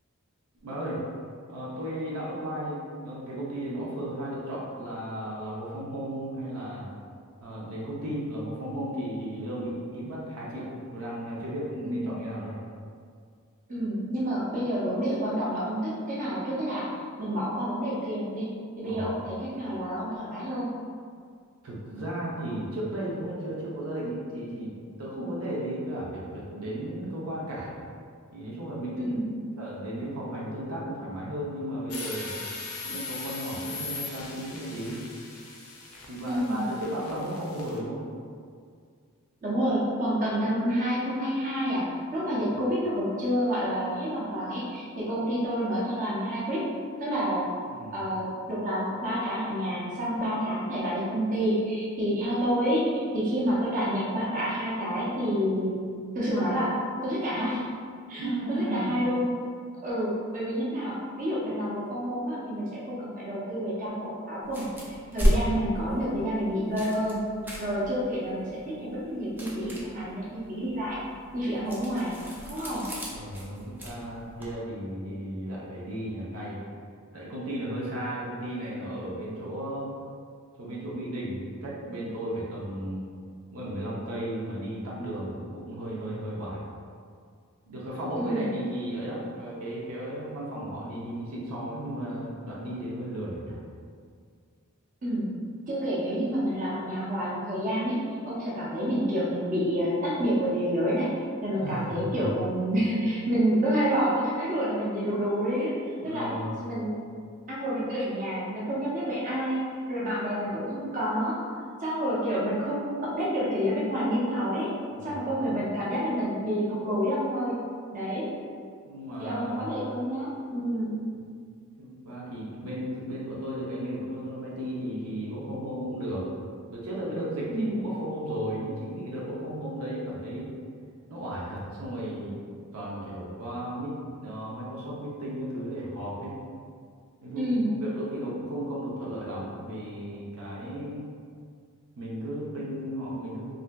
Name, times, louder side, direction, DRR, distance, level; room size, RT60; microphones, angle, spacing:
voice 1, 0.6-1.0 1.5-6.9 7.4-12.6 18.8-19.1 21.6-24.7 25.0-27.7 28.3-29.2 29.6-32.3 32.8-35.0 36.1-38.0 47.7-48.0 58.2-58.9 73.1-76.6 77.1-79.9 80.6-83.0 83.5-86.6 87.7-93.6 101.6-102.3 105.9-106.6 114.9-115.6 118.9-119.6 121.8-126.2 126.7-130.5 131.1-132.4 132.7-136.3 137.2-137.5 137.8-141.1 142.0-143.6, right 1 dB, 85° right, -5 dB, 0.6 m, -35 dB
voice 2, 13.7-16.9 17.2-18.5 18.8-20.7 29.0-29.4 36.2-36.7 39.4-41.8 42.1-46.6 47.0-47.5 47.9-55.9 56.1-56.7 57.0-57.7 58.1-59.3 59.8-67.2 67.6-71.0 71.3-72.1 72.5-72.8 88.2-88.5 95.0-95.4 95.7-98.0 98.3-101.1 101.4-105.7 106.0-106.3 106.6-107.0 107.5-111.4 111.8-114.7 115.0-117.6 117.9-118.3 119.2-121.0 127.5-127.9 137.4-137.7, equal, 40° right, -7 dB, 0.7 m, -28 dB
sound 1, 31.9-37.8, left 4 dB, 75° left, 0.5 m, -39 dB
sound 2, 64.4-74.5, equal, 10° right, 0.3 m, -34 dB
3.3 x 2.6 x 2.2 m, 2.1 s
head